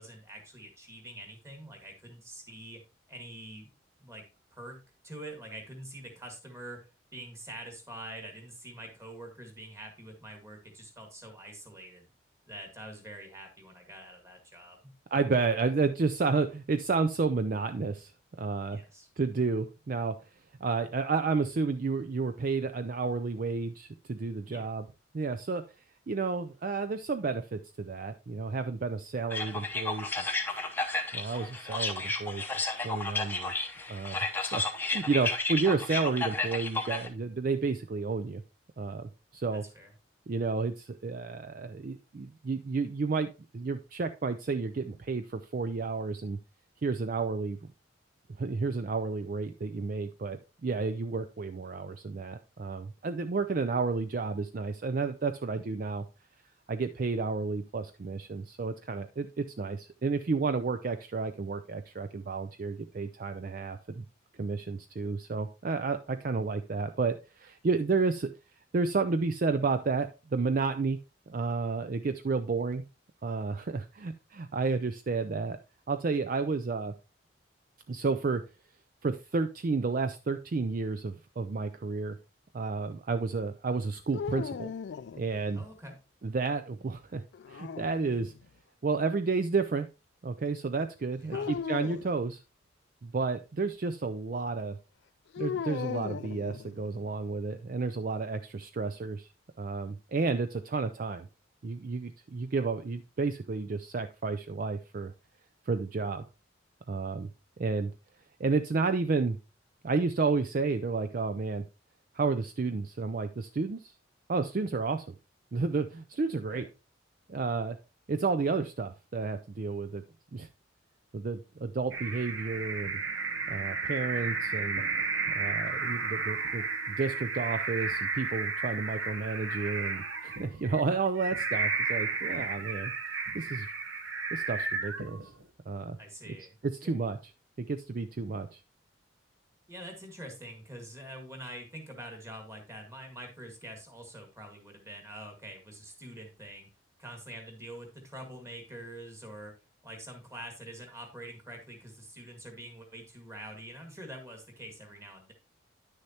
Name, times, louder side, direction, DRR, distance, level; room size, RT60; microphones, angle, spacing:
voice 1, 0.0-2.8 3.1-3.7 4.0-4.2 4.5-12.1 12.5-15.0 18.7-19.1 24.5-24.7 39.5-39.9 85.6-86.0 91.2-91.5 116.5-116.7 136.0-136.6 136.8-137.0 139.7-146.7 147.0-149.6 149.8-155.3, right 1 dB, 15° right, 3 dB, 1.7 m, -45 dB
voice 2, 15.1-18.1 18.4-18.8 19.2-20.2 20.6-24.8 25.1-25.6 26.1-30.6 31.1-38.4 38.8-39.6 40.3-46.4 46.8-47.6 48.4-56.0 56.7-64.0 64.4-68.3 68.7-71.0 71.3-72.8 73.2-75.6 75.9-76.9 77.9-78.4 79.0-82.2 82.5-84.7 85.1-85.6 86.2-87.2 87.5-88.3 88.8-89.9 90.2-92.4 93.0-94.8 95.4-99.3 99.6-101.3 101.6-105.1 105.7-106.2 106.9-107.3 107.6-107.9 108.4-109.4 109.8-111.6 112.1-113.9 114.3-115.1 115.5-116.7 117.3-117.8 118.1-120.0 120.3-120.5 121.1-123.0 123.5-124.8 125.4-132.9 133.3-133.7 134.3-135.2 135.7-136.0 136.6-137.2 137.6-138.6, right 4 dB, 45° right, 9 dB, 0.4 m, -31 dB
sound 1, 29.3-37.1, left 3 dB, 10° left, 0.7 m, -32 dB
sound 2, 84.1-85.7 87.3-88.5 91.3-92.1 95.3-97.0, left 6 dB, 65° left, 0.3 m, -37 dB
sound 3, 121.9-135.4, right 4 dB, 85° right, 0.9 m, -33 dB
9.9 x 6.5 x 2.8 m, 0.30 s
head